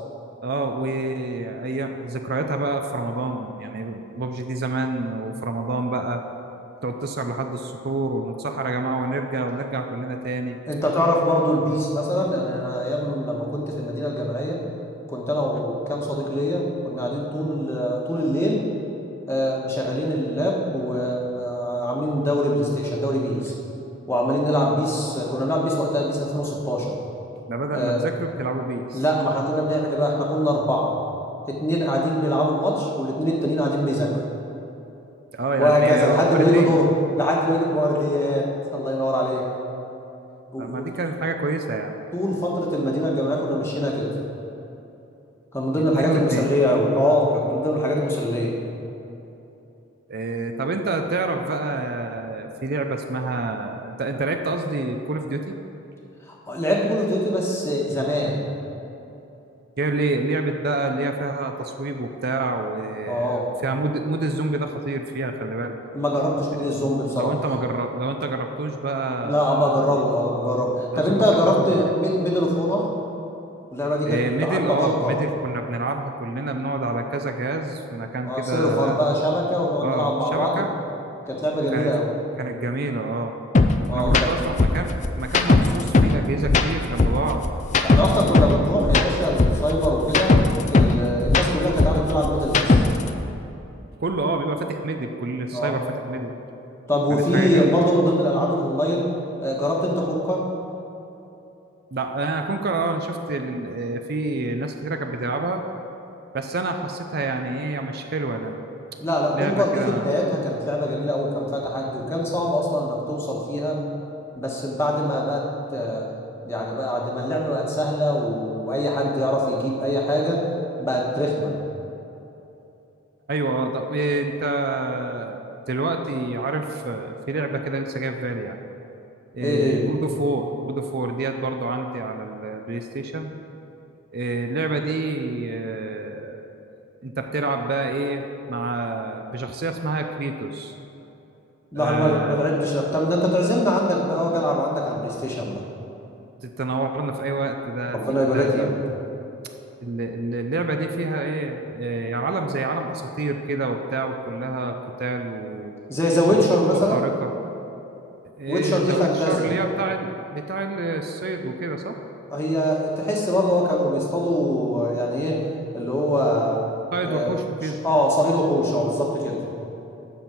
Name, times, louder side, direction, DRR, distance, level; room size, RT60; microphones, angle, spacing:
voice 1, 0.4-6.2 6.8-10.6 27.5-29.0 35.3-36.8 40.6-41.9 45.9-46.5 50.1-55.6 59.8-65.8 66.5-70.0 70.9-71.6 71.9-72.0 74.0-79.0 79.8-80.7 81.7-81.9 82.4-83.4 83.9-87.5 88.1-88.4 94.0-96.3 97.1-97.7 101.9-105.6 106.3-108.6 109.3-110.1 123.3-128.6 129.3-133.3 134.1-136.5 137.0-140.8 141.7-142.5 146.4-148.7 149.8-155.7 156.3-157.3 158.4-162.0 166.9-167.8, right 2 dB, 50° right, 5 dB, 0.5 m, -27 dB
voice 2, 10.7-14.6 15.1-18.6 19.3-23.5 24.1-27.0 27.7-28.0 28.9-30.9 31.5-34.2 35.6-36.9 37.2-39.4 40.5-40.9 42.1-44.1 45.5-48.5 56.3-58.4 63.1-63.5 65.9-67.3 69.2-72.9 73.7-75.1 78.2-80.6 81.3-82.1 83.9-84.4 87.8-90.4 90.7-92.8 95.5-95.8 96.9-99.1 99.4-100.5 109.0-113.8 114.4-115.5 115.7-116.1 116.4-120.5 120.8-121.6 129.4-129.9 141.7-145.6 147.9-148.7 155.9-157.0 158.5-159.6 162.3-165.4 165.7-166.6 167.0-167.3 167.8-169.4, equal, 15° left, -2 dB, 1.3 m, -23 dB
sound 1, 83.5-83.7 84.0-84.2 84.6-86.2 86.4-88.6 88.8-91.0 91.2-93.1, left 3 dB, 35° left, 0.5 m, -18 dB
12.5 x 4.5 x 7.6 m, 2.9 s
head